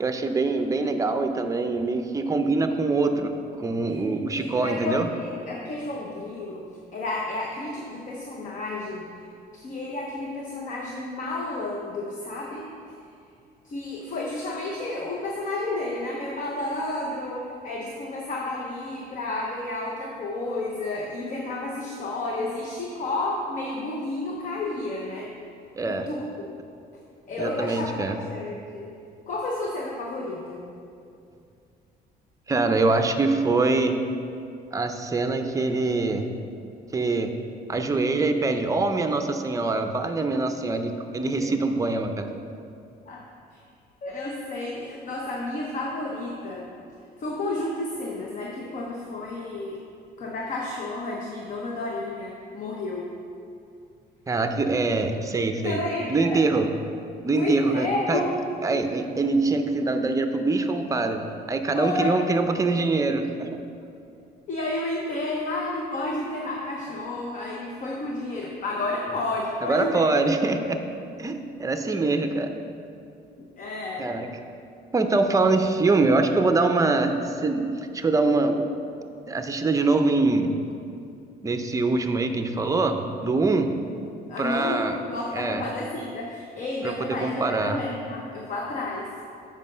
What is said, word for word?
Eu achei bem, bem legal e também meio que combina com o outro, com o, o Chicó, entendeu? É porque João Grilo era, é aquele tipo de personagem que ele é aquele personagem malandro, sabe? Que foi justamente o personagem dele, né? Meio malandro, é, desconversava ali pra ganhar outra coisa, inventava as histórias, e Chicó, meio burrinho, caía, né? O É, Tuco. Eu exatamente, gostava cara. bastante. Qual foi a sua cena favorita? Cara, eu acho que foi a cena que ele que ajoelha e pede, ó minha Nossa Senhora, valha minha Nossa Senhora. Ele, ele recita um poema, cara. Eu sei. Nossa, a minha favorita foi o conjunto de cenas, né? Que quando foi. Quando a cachorra de Dona Dorinha morreu. Caraca, é, sei, Você sei. Do lembra? enterro. Do Do enterro, né? Ca- enterro? Aí, ele tinha que dar, dar dinheiro pro bispo ou pro padre. Aí cada um queria um, Foi. queria um pouquinho de dinheiro. E aí o enterro, ah, não pode enterrar a cachorra. Aí foi com dinheiro. Agora pode, pode Agora pode. mesmo. Era assim mesmo, cara. É. Caraca. Bom, então, falando em filme, eu acho que eu vou dar uma. se- Acho que eu vou dar uma assistida de novo em, nesse último aí que a gente falou, do um Aham. pra. Nossa, É, compadecida. Ei, pra meu poder compadre, eu vou também, comparar. tá? Eu vou atrás.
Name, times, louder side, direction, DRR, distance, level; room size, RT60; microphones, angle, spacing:
voice 1, 0.0-5.1 25.8-26.1 27.4-28.2 32.5-34.0 34.7-36.3 36.9-37.3 37.7-42.4 54.3-55.8 56.1-56.7 57.2-58.2 58.6-61.2 61.5-63.5 69.6-70.8 71.2-72.5 74.0-74.3 74.9-77.7 77.9-78.7 79.3-80.6 81.4-83.7 84.4-85.0 85.3-85.7 86.8-87.8, right 3 dB, 20° right, 6 dB, 0.5 m, -24 dB
voice 2, 4.4-9.1 9.5-12.7 13.6-25.3 25.8-26.5 27.3-29.0 29.3-30.6 41.4-41.5 43.1-43.2 43.5-43.6 44.0-46.7 47.2-49.8 50.2-53.1 55.6-56.4 57.3-58.4 61.8-62.2 62.7-62.8 64.5-70.2 73.4-74.1 84.3-89.1, left 2 dB, 50° left, -1 dB, 0.9 m, -31 dB
7.5 x 5.1 x 5.5 m, 2.5 s
cardioid pair, 110°, 17 cm